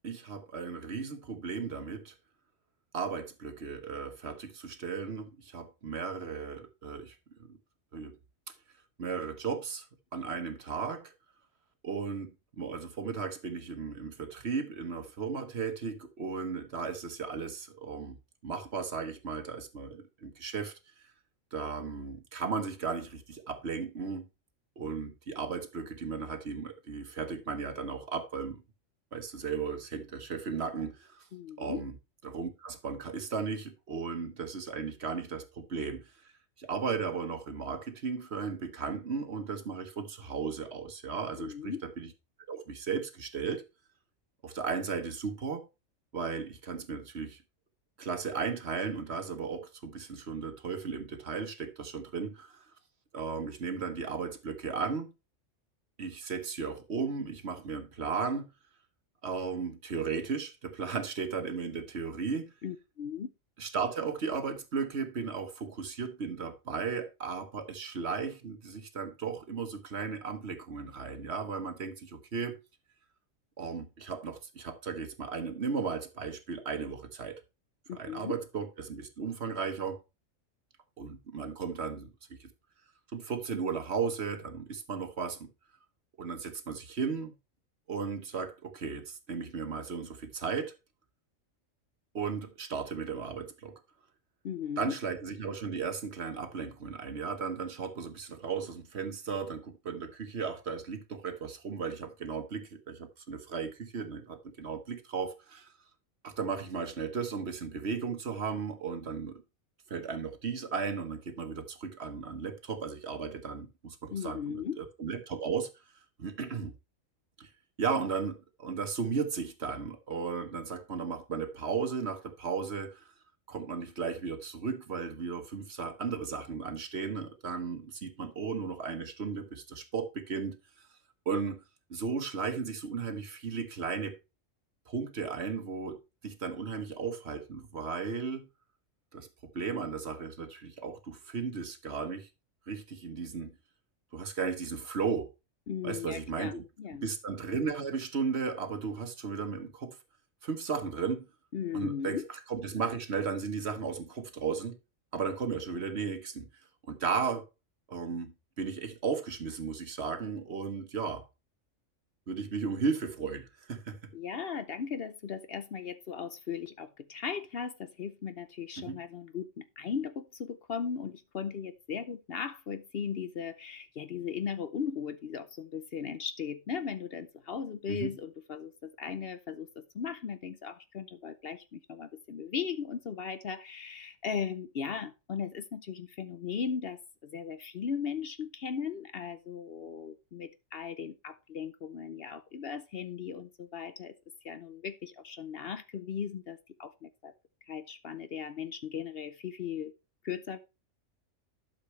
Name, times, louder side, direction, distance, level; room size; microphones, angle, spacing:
voice 1, 0.0-2.1 2.9-7.6 7.9-8.2 9.0-9.9 10.1-11.1 11.8-18.2 18.4-20.7 21.5-24.3 24.8-28.6 29.1-31.2 31.6-31.9 32.2-36.0 36.6-42.1 42.5-43.6 44.4-45.7 46.1-47.4 48.0-52.6 53.1-55.1 56.0-58.5 59.2-62.5 63.6-72.6 73.6-77.4 77.9-80.0 81.0-82.5 83.1-85.5 86.2-87.3 87.9-90.7 92.1-93.7 94.8-105.7 106.2-109.4 109.9-115.7 116.2-116.7 117.4-117.5 117.8-123.0 123.5-130.6 131.3-131.6 131.9-134.1 134.9-136.0 136.2-138.5 139.1-142.3 142.7-143.5 144.1-145.3 145.8-146.6 147.0-150.0 150.4-151.3 151.7-152.2 152.5-154.8 155.1-156.5 156.9-157.4 157.9-161.3 162.3-164.1 168.8-169.0 177.9-178.1, right 5 dB, 55° right, 1.4 m, -35 dB
voice 2, 31.3-31.8 41.4-41.8 62.6-63.3 77.9-78.4 94.4-95.0 114.1-114.8 145.7-147.1 151.5-152.3 164.1-194.1 194.4-197.3 197.7-199.9 200.2-200.6, left 7 dB, 55° left, 0.8 m, -37 dB
12.0 x 6.6 x 3.2 m
omnidirectional pair, 1.3 m